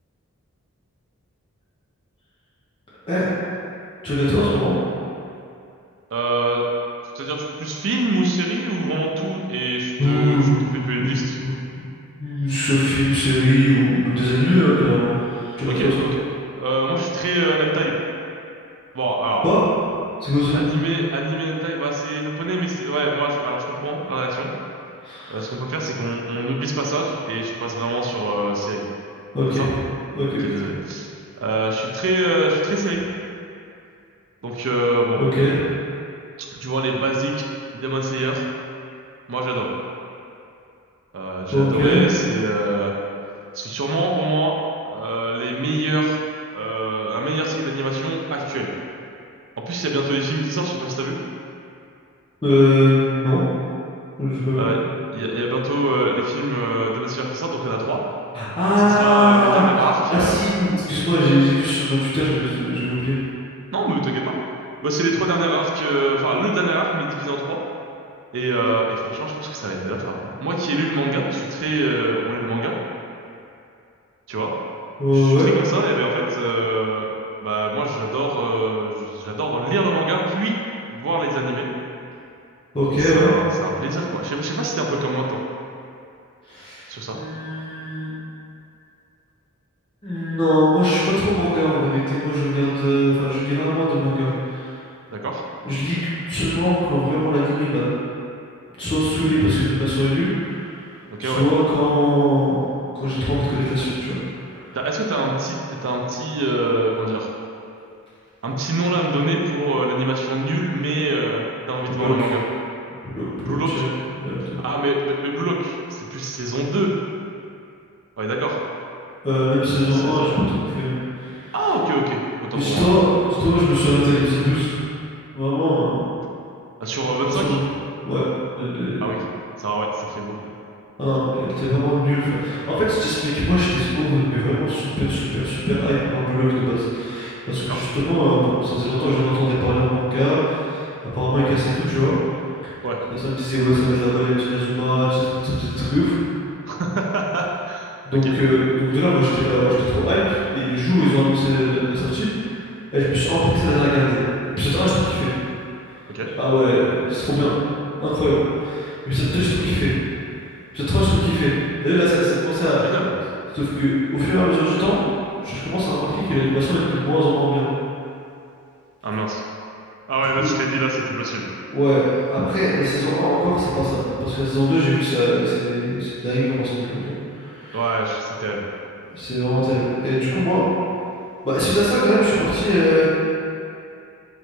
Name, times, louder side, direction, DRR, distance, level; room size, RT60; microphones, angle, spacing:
voice 1, 4.0-4.7 10.0-10.6 11.0-11.9 12.2-16.1 19.4-19.6 20.2-20.6 25.0-25.5 29.3-29.7 30.1-30.6 35.2-35.6 41.5-42.0 52.4-53.4 54.2-54.7 58.3-59.6 60.1-63.2 71.7-71.8 75.0-75.5 82.7-83.3 86.5-88.1 90.0-94.8 95.6-96.0 96.3-97.8 98.8-100.9 101.2-102.6 102.9-104.2 104.4-104.8 112.0-112.4 113.0-113.9 114.2-114.6 119.2-120.3 120.7-121.5 122.5-124.8 125.3-126.0 127.2-127.6 128.0-128.2 128.5-129.0 131.0-140.9 141.1-142.1 142.6-142.7 143.1-146.1 148.0-154.2 154.6-155.3 155.9-156.0 156.4-157.5 158.0-159.9 160.7-161.5 161.8-163.0 163.5-165.0 165.4-167.6 170.4-170.5 171.7-177.8 179.1-180.7 181.4-183.1, equal, 25° left, -10 dB, 0.7 m, -20 dB
voice 2, 6.1-6.7 7.1-10.4 10.7-11.4 15.7-16.2 16.6-18.0 18.9-19.5 20.5-24.5 25.3-28.8 29.6-29.7 30.4-31.1 31.4-33.0 34.4-35.2 36.5-37.5 37.7-38.5 39.3-39.7 41.1-42.9 43.5-44.6 44.8-46.2 46.5-48.7 49.6-51.2 54.5-54.8 55.1-58.0 58.8-60.4 63.7-64.4 64.8-67.6 68.3-72.8 74.3-74.5 75.1-77.1 77.4-80.6 80.9-81.7 82.9-85.4 86.9-87.2 95.1-95.4 101.1-101.4 104.7-107.3 108.4-112.4 113.4-113.8 114.6-116.9 118.2-118.6 119.9-120.3 121.5-122.9 126.8-127.6 129.0-129.2 129.6-130.3 137.7-137.9 142.8-143.0 146.7-148.0 148.2-148.4 156.1-156.3 162.8-163.1 169.0-169.4 170.1-171.5 177.7-178.6, right 2 dB, 55° right, 0 dB, 0.4 m, -24 dB
3.9 x 3.2 x 3.2 m, 2.5 s
head